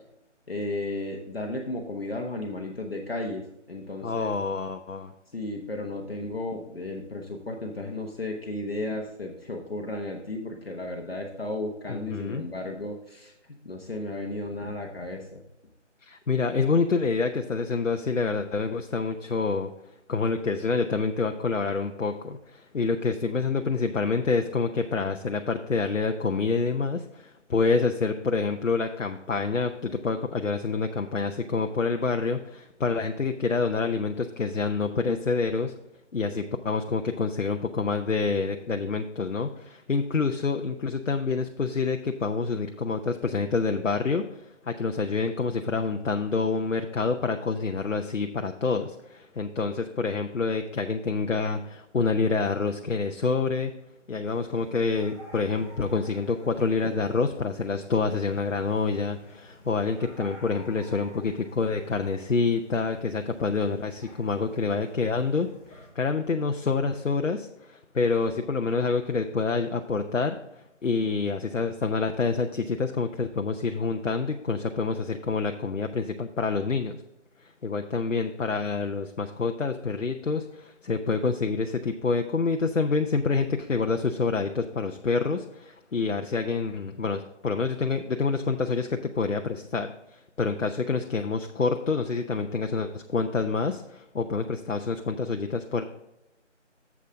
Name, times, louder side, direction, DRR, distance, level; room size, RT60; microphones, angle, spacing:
voice 1, 0.5-4.3 5.3-13.3 13.6-15.4, left 2 dB, 50° left, 1 dB, 1.1 m, -34 dB
voice 2, 4.0-5.1 11.9-12.4 16.0-19.7 20.1-35.7 36.1-44.2 44.6-53.7 54.1-70.4 70.8-76.9 77.6-95.9, left 4 dB, 80° left, 5 dB, 0.8 m, -27 dB
sound 1, 54.2-65.9, equal, 20° right, 2.3 m, -51 dB
8.2 x 7.4 x 3.6 m, 0.89 s
figure-of-eight pair, 165°, 37 cm